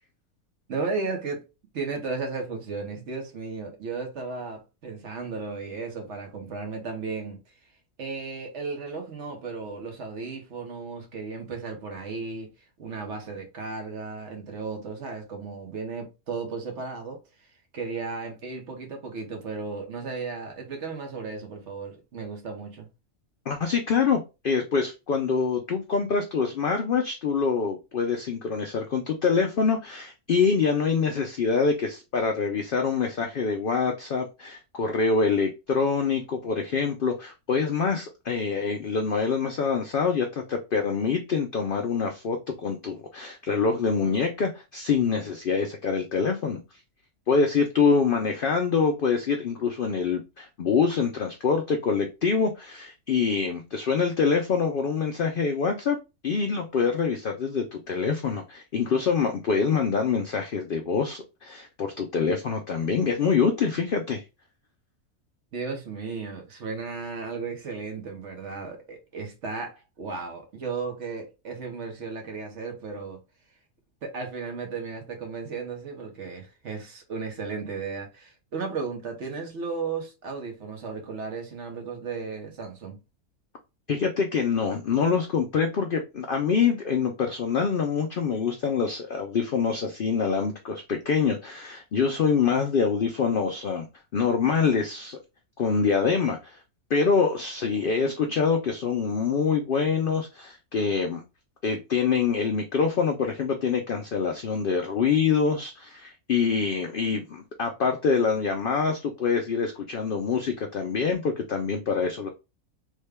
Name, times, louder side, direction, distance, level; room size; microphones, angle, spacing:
voice 1, 0.7-1.5 1.7-7.4 8.0-12.5 12.8-17.2 17.7-22.9 65.5-73.2 74.0-83.0, right 4 dB, 60° right, 1.1 m, -35 dB
voice 2, 23.5-46.6 47.3-56.0 56.2-64.2 83.9-93.9 94.1-95.2 95.6-96.6 96.9-101.2 101.6-112.3, left 5 dB, 70° left, 0.5 m, -25 dB
3.5 x 2.2 x 3.3 m
omnidirectional pair, 1.5 m